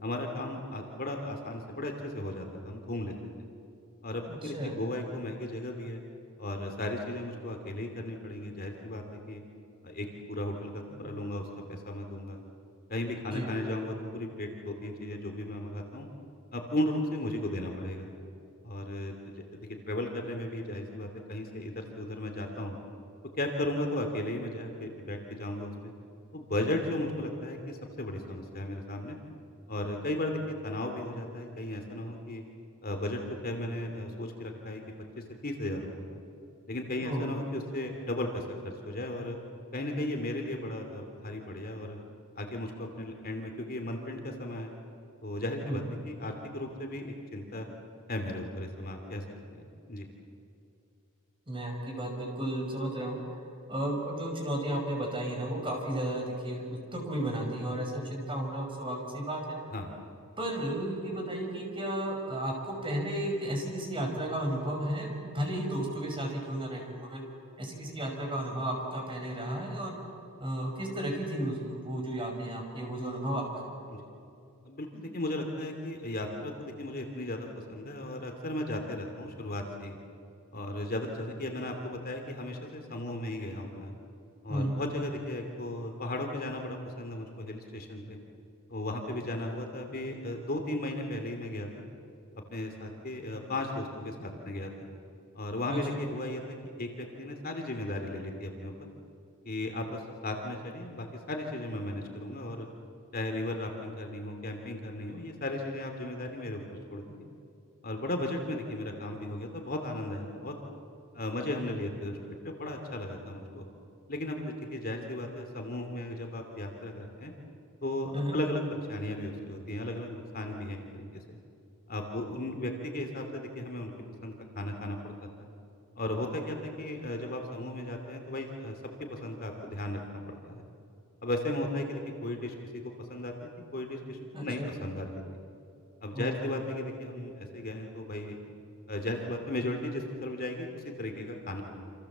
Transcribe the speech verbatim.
हमारा काम अ, बड़ा आसान से बड़े अच्छे से हो जाता था, हम घूम लेते थे। और अब देखिए अच्छा। गोवा एक तो महँगी जगह भी है और सारी चीज़ें मुझको अकेले ही करनी पड़ेंगी, ज़ाहिर-सी बात है कि अ, एक पूरा होटल का कमरा लूँगा, उसका पैसा मैं दूँगा। कहीं भी खाना जी। खाने जाऊँगा तो पूरी प्लेट दो तीन चीज़ें जो भी मैं मँगाता हूँ अ, पूर्ण रूप से मुझी को देना पड़ेगा। और ज देखिए ट्रैवल करने में भी ज़ाहिर-सी बात है कहीं से इधर से उधर मैं जाता हूँ, तो कैब करूँगा तो अकेले ही मैं जाके बैठ के जाऊँगा उसमें। तो बजट जो मुझको लगता है कि सबसे बड़ी समस्या है मेरे सामने और कई बार देखिए तनाव भी हो जाता है, कहीं ऐसा ना हो कि अ, बजट तो ख़ैर मैंने अ, सोच के रखा है कि पच्चीस से तीस हज़ार रखूँगा। लेकिन कहीं ऐसा ना हो ओह! कि उससे डबल पैसा खर्च हो जाए और कहीं न कहीं ये मेरे लिए बड़ा अ, भारी पड़ जाए और आगे मुझको अपने ल एंड में क्योंकि ये मंथ एंड का समय है, तो ज़ाहिर-सी बात है कि आर्थिक रूप से भी एक चिंता है मेरे ऊपर इस समय आप कह सकते हैं। जी। मैं आपकी बात बिल्कुल समझ रहा हूँ। अ, जो चुनौतियाँ आपने बताई हैं ना, वो काफ़ी ज़्यादा देखिए तुक भी बनाती हैं और ऐसा चिंता होना स्वाभाविक-सी बात है। हाँ, पर ये बताइए कि क्या अ, आपको पहले एक ऐसी किसी यात्रा का अनुभव है, भले ही दोस्तों के साथ ही क्यों ना रही हो, मगर ऐसी किसी यात्रा का अनुभव आपका पहले रहा है और अ, किस तरह की थी उस वो जो यादें आपकी, वो जो अनुभव आपका? जी। अ, बिल्कुल देखिए मुझे लगता है कि यात्रा तो देखिए मुझे इतनी ज़्यादा पसंद है और अक्सर मैं जाते रहता हूँ शुरुआत से ही। और ज़्यादा जैसे कि मैंने आपको बताया कि हमेशा से समूह में ही गया हूँ मैं। और हुँ। बहुत जगह देखिए एक तो पहाड़ों पे जाना बड़ा पसंद है मुझको हिल स्टेशन पे। तो वहाँ पे भी जाना हुआ था अभी अ, दो तीन महीने पहले ही मैं गया था। अपने साथ के अ, पाँच दोस्तों के साथ में गया था। और वहाँ भी देखिए अच्छा। हुआ ये था कि एक व्यक्ति ने सारी ज़िम्मेदारी ले ली थी अपने ऊपर कि आप बस साथ में चलिए, बाकी सारी चीज़ें मैं मैनेज करूँगा और चाहे रिवर राफ्टिंग करनी हो, कैम्पिंग करनी हो, ये सारी चीज़ें आप ज़िम्मेदारी मेरे ऊपर छोड़ दीजिए। और बड़ा बजट में देखिए मेरा काम भी हो गया था, बहुत आनंद आया था, बहुत अ, मज़े हमने लिए थे उस ट्रिप पे, बड़ा अच्छा लगा था मुझको। लेकिन अब देखिए ज़ाहिर-सी बात है समूह में जब आप यात्रा करते हैं, तो हुँ, हुँ। अलग-अलग परेशानियाँ भी उसकी होती हैं, अलग-अलग नुकसान भी हैं एक तरीके से। अब उन व्यक्ति के हिसाब से देखिए हमें उनकी पसंद का खाना खाना पड़ता था। और होता क्या था कि अ, जब आप समूह में जाते हैं तो भाई अ, सबकी पसंद का आपको ध्यान रखना पड़ता है। अब ऐसे में होता है कि देखिए कोई डिश किसी को पसंद आती थी, कोई डिश किसी को नहीं अच्छा। पसंद आती थी। अब ज़ाहिर-सी ओह! बात है कि देखिए हम ऐसे गए हैं तो भाई अ, ज़ाहिर-सी बात है मेजॉरिटी जिसकी तरफ जाएगी उसी तरीके का खाना होगा।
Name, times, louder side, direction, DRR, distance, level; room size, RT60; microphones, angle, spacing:
voice 1, 0.0-3.1 4.0-6.0 6.4-9.4 9.8-12.4 12.9-16.1 16.5-18.1 18.6-22.8 23.4-25.9 26.3-29.2 29.7-32.4 32.8-34.8 35.1-36.2 36.7-39.4 39.7-42.0 42.4-44.7 45.2-47.7 48.1-49.2 49.5-50.1 59.7-59.9 73.9-74.0 74.6-80.0 80.5-83.9 84.4-88.2 88.7-91.8 92.5-94.9 95.3-98.7 99.4-102.7 103.1-107.3 107.8-110.5 111.1-113.6 114.1-117.3 117.8-121.4 121.9-123.9 124.2-125.1 125.4-125.5 126.0-130.6 131.2-135.1 136.0-138.4 138.9-141.6, left 1 dB, 40° left, 4 dB, 2.8 m, -36 dB
voice 2, 4.3-4.8 13.3-13.5 37.0-37.3 45.6-45.8 51.5-53.2 53.7-59.6 60.4-67.2 67.6-70.0 70.4-73.7 84.5-84.8 95.7-96.0 118.1-118.4 134.3-134.7 136.1-136.3, right 1 dB, 25° right, 2 dB, 5.8 m, -33 dB
28.5 x 27.0 x 7.4 m, 2.7 s
head